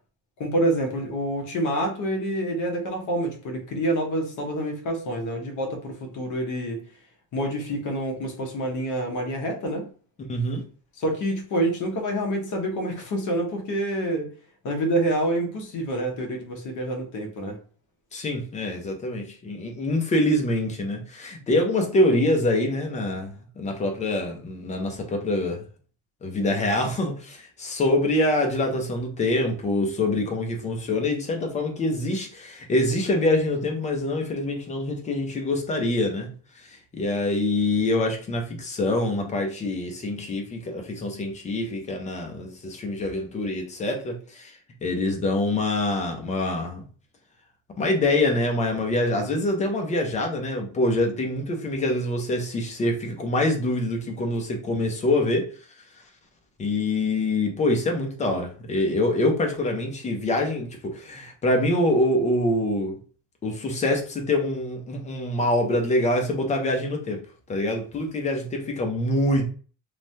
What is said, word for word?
Como, por exemplo, o Ultimato, ele, ele é daquela forma, tipo, ele cria novas, novas ramificações, né? O De Volta para o Futuro, ele modifica num- como se fosse uma linha, uma linha reta, né? Uhum. Só que, tipo, a gente nunca vai realmente saber como é que funciona, porque na vida real é impossível, né? A teoria de você viajar no tempo, né? Sim, é, exatamente. I- Infelizmente, né? Tem algumas teorias aí, né, na, na própria, na nossa própria vida real sobre a dilatação do tempo, sobre como que funciona e de certa forma que existe, existe a viagem no tempo, mas não, infelizmente, não do jeito que a gente gostaria, né? E aí eu acho que na ficção, na parte científica, na ficção científica, na, nesses filmes de aventura e etcétera, eles dão uma, uma uma ideia, né? Uma, uma viagem, às vezes até uma viajada, né? Pô, já tem muito filme que às vezes você assiste, você fica com mais dúvida do que quando você começou a ver. E, pô, isso é muito da hora. E Eu, eu particularmente, viagem, tipo, pra mim o, o, o, o sucesso pra você ter um, um- uma obra legal é você botar a viagem no tempo, tá ligado? Tudo que tem viagem no tempo fica muito.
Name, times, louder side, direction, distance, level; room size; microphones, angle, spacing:
voice 1, 0.4-6.8 7.3-9.9 11.0-14.3 14.6-17.6, right 1 dB, 45° left, 0.9 m, -27 dB
voice 2, 10.3-10.6 18.1-25.6 26.2-36.3 36.6-44.5 44.8-46.8 47.8-55.5 56.6-63.0 63.4-67.2 67.5-69.4, left 1 dB, 20° left, 0.3 m, -25 dB
3.1 x 2.1 x 2.6 m
cardioid pair, 150°, 43 cm